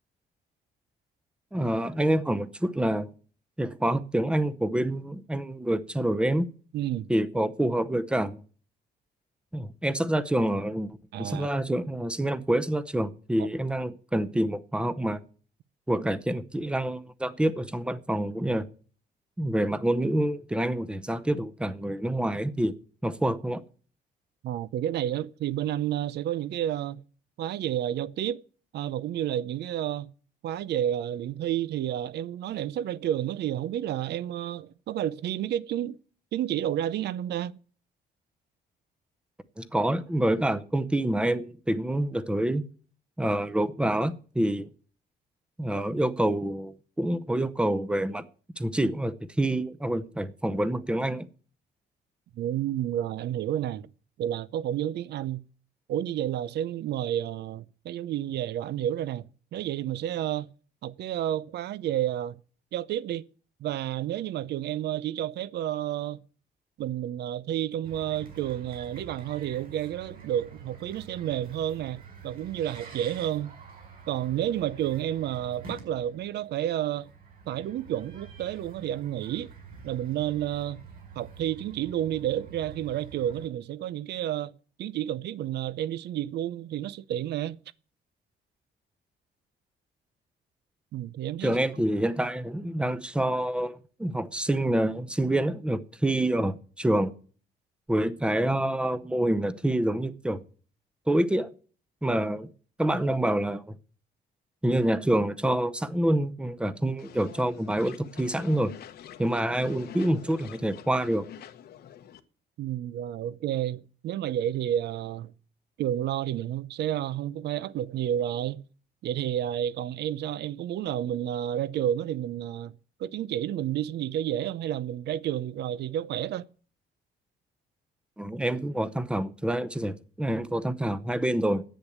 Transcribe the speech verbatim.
Ờ, anh em hỏi một chút là cái khóa học tiếng Anh của bên anh vừa trao đổi với em ấy, Ừ. thì có phù hợp với cả ừ, em sắp ra trường ở sắp À, ra trường ờ, sinh viên năm cuối sắp ra trường thì em đang cần tìm một khóa học mà vừa cải thiện được kỹ năng giao tiếp ở trong văn phòng cũng như là về mặt ngôn ngữ tiếng Anh có thể giao tiếp được với cả người nước ngoài ấy, thì nó phù hợp không ạ? à, thì cái này á, thì bên anh ờ, sẽ có những cái ờ, khóa về ờ, giao tiếp, ờ, và cũng như là những cái ờ, khóa về ờ, luyện thi. Thì ờ, em nói là em sắp ra trường đó, thì không biết là em ờ, có phải là thi mấy cái chứng chứng chỉ đầu ra tiếng Anh không ta? Có đấy. Với cả công ty mà em tính được tới uh, nộp vào ấy, thì Ờ, yêu cầu cũng có yêu cầu về mặt chứng chỉ cũng là phải thi à, quên, phải phỏng vấn bằng tiếng Anh ấy. Ừ, rồi anh hiểu rồi nè. Vậy là có phỏng vấn tiếng Anh. Ủa như vậy là sẽ mời ờ, các giáo viên về, rồi anh hiểu rồi nè. Nếu vậy thì mình sẽ ờ, học cái ờ, khóa về ờ, giao tiếp đi. Và nếu như mà trường em ờ, chỉ cho phép ờ, mình mình ờ, thi trong ờ, trường ờ, lý bằng thôi thì ok, cái đó được, học phí nó sẽ mềm hơn nè, và cũng như là học dễ hơn. Còn nếu như mà trường em mà bắt là mấy cái đó phải ờ, phải đúng chuẩn quốc tế luôn á, thì anh nghĩ là mình nên ờ, học thi chứng chỉ luôn đi, để ít ra khi mà ra trường á thì mình sẽ có những cái ờ, chứng chỉ cần thiết, mình ờ, đem đi xin việc luôn thì nó sẽ tiện nè. Ừ, thì em thấy Trường em thì hiện tại đang cho học sinh là sinh viên ấy, được thi ở trường với cái ờ, mô hình là thi giống như kiểu tô íc ấy ạ. Mà các bạn đang bảo là hình như nhà trường là cho sẵn luôn cả thông kiểu cho một bài ôn tập thi sẵn rồi, nhưng mà ai ôn kỹ một chút là có thể qua được. ừ, rồi ok. Nếu mà vậy thì ờ, trường lo thì mình không- sẽ ờ, không có phải áp lực nhiều rồi. Vậy thì ờ, còn em sao, em có muốn là mình ờ, ra trường á thì mình ờ, có chứng chỉ để mình đi xin việc cho dễ không, hay là mình ra trường rồi thì cho khỏe ta? Ừ, em cũng có tham khảo, thực ra em chia sẻ là em có tham khảo hai bên rồi.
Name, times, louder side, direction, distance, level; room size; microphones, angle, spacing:
voice 1, 1.5-3.1 3.6-6.5 7.1-8.4 9.5-15.2 15.9-18.7 19.4-22.7 23.0-23.6 39.6-42.6 43.2-44.7 45.6-48.2 48.6-51.3 91.4-97.1 97.9-100.4 101.1-101.5 102.0-102.5 102.8-103.8 104.6-108.7 109.2-111.2 128.2-131.6, right 1 dB, 5° right, 0.7 m, -27 dB
voice 2, 6.7-7.1 11.1-11.5 13.4-13.5 24.4-27.0 27.4-28.4 28.7-30.1 30.4-36.0 36.3-37.6 52.4-53.9 54.2-55.4 55.9-60.5 60.8-62.4 62.7-63.2 63.6-66.2 66.8-73.5 74.1-77.1 77.5-79.5 79.8-80.8 81.2-84.5 84.8-87.6 90.9-91.6 112.6-115.3 115.8-118.6 119.0-122.7 123.0-126.5, right 11 dB, 65° right, 0.6 m, -30 dB
sound 1, 67.8-83.5, right 5 dB, 50° right, 5.4 m, -47 dB
sound 2, 107.0-112.2, left 10 dB, 60° left, 1.0 m, -47 dB
10.0 x 8.2 x 8.4 m
cardioid pair, 155°, 18 cm